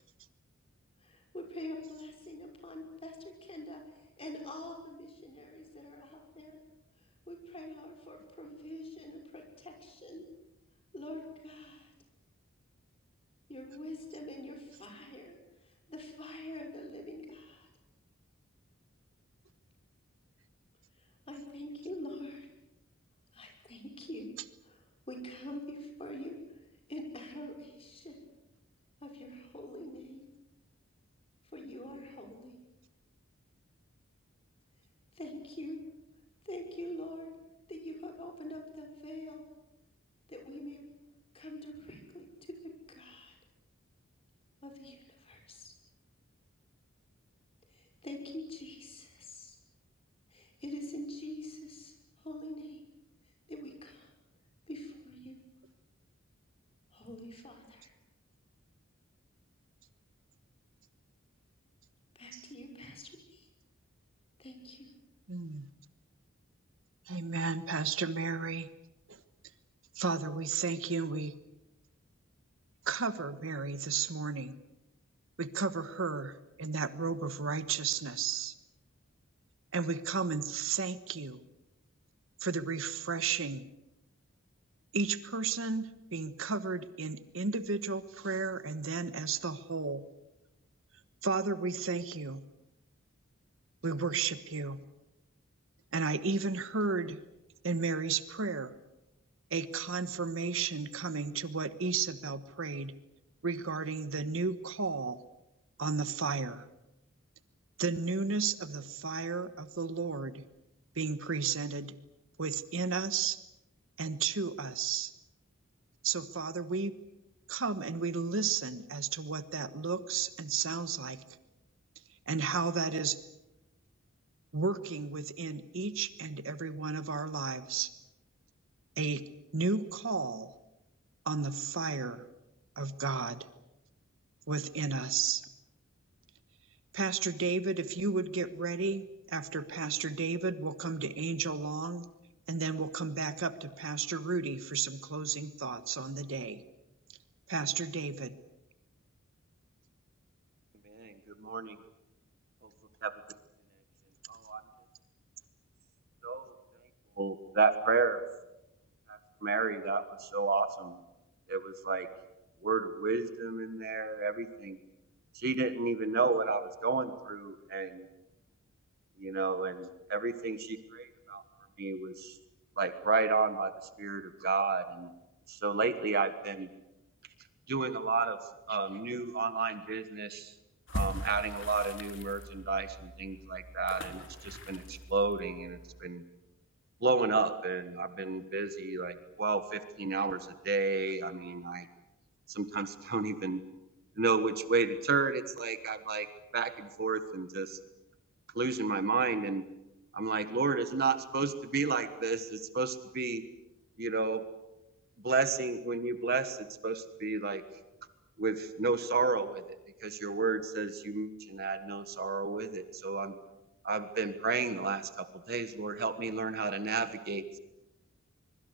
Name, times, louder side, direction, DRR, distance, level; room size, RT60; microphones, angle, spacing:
voice 1, 1.0-3.8 4.2-6.6 7.3-10.2 10.9-11.9 13.5-17.7 21.0-22.5 23.3-24.3 24.6-26.3 26.9-28.2 29.0-30.3 31.5-32.5 35.1-35.8 36.4-37.3 37.7-39.4 40.3-40.8 41.3-43.4 44.6-45.7 47.7-49.6 50.3-52.8 53.5-54.1 54.7-55.4 56.9-57.9 62.1-63.5 64.4-64.9, left 1 dB, 25° left, 4 dB, 5.8 m, -45 dB
voice 2, 65.3-65.7 67.1-68.7 69.1-69.2 69.9-71.4 72.9-74.5 75.4-78.5 79.7-81.4 82.4-83.7 84.9-90.1 91.2-92.4 93.8-94.8 95.9-97.2 97.6-98.7 99.5-102.9 103.4-105.2 105.8-106.6 107.8-110.4 110.9-112.0 112.4-113.4 114.0-115.1 116.0-116.9 117.5-121.2 122.3-123.2 124.5-127.9 129.0-129.3 129.5-130.5 131.2-132.2 132.8-133.5 134.5-135.4 136.9-142.1 142.5-146.6 147.5-148.3, right 4 dB, 70° right, 13 dB, 1.3 m, -33 dB
voice 3, 150.9-151.8 153.0-153.1 154.3-154.6 156.2-156.5 157.2-158.2 159.1-161.0 161.5-162.1 162.6-164.8 165.3-168.1 169.2-171.4 171.8-172.4 172.8-173.7 174.0-175.1 175.5-176.7 177.7-178.4 178.7-180.5 180.9-186.2 187.0-191.9 192.5-193.6 194.2-196.3 196.5-197.8 198.5-199.6 200.1-203.4 204.0-204.5 205.2-207.6 208.4-213.4 213.8-217.6, right 4 dB, 50° right, 12 dB, 1.3 m, -31 dB
sound 1, 180.9-186.0, left 1 dB, 60° left, 3.7 m, -42 dB
25.0 x 23.0 x 8.3 m, 0.92 s
head